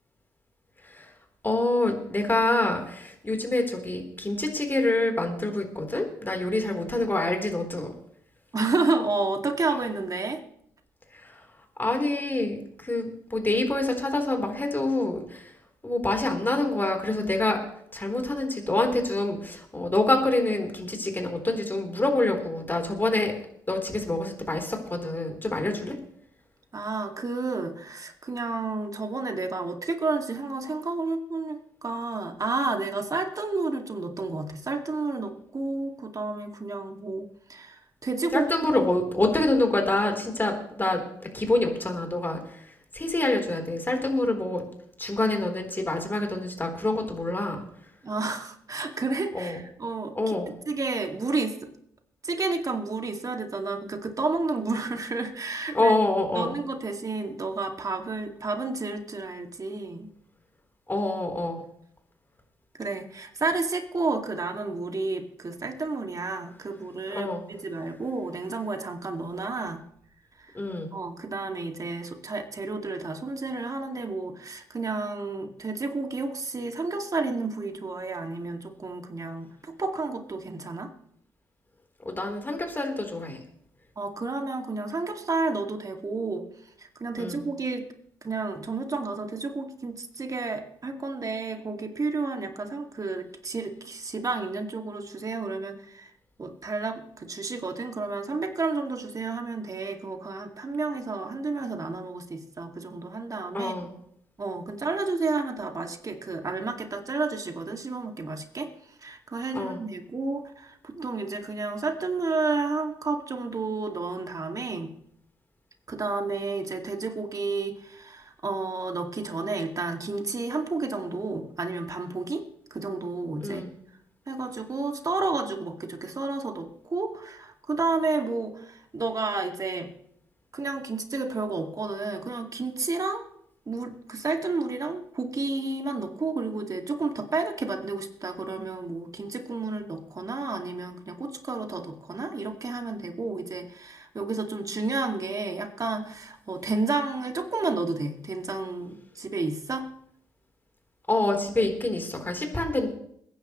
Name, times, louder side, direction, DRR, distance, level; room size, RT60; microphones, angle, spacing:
voice 1, 1.4-7.9 11.1-11.4 11.8-15.5 15.8-17.6 17.9-23.3 23.7-26.0 38.3-44.6 45.0-47.6 49.3-49.6 50.1-50.6 55.7-56.5 60.9-61.7 67.1-67.4 70.5-70.9 82.0-83.4 87.2-87.4 103.5-103.9 109.5-109.8 123.4-123.7 151.1-152.9, left 2 dB, 20° left, 3 dB, 3.9 m, -26 dB
voice 2, 8.5-10.4 26.7-38.5 48.0-50.1 50.7-51.7 52.2-55.9 56.3-60.1 62.8-69.8 70.4-70.5 70.9-80.9 84.0-86.4 86.8-87.9 88.2-96.1 96.4-103.8 104.4-108.7 109.0-114.9 115.9-122.5 122.7-123.6 124.3-129.9 130.5-133.3 133.7-149.9, right 3 dB, 40° right, 4 dB, 2.3 m, -31 dB
22.0 x 10.5 x 3.2 m, 0.70 s
hypercardioid pair, 50°, 9 cm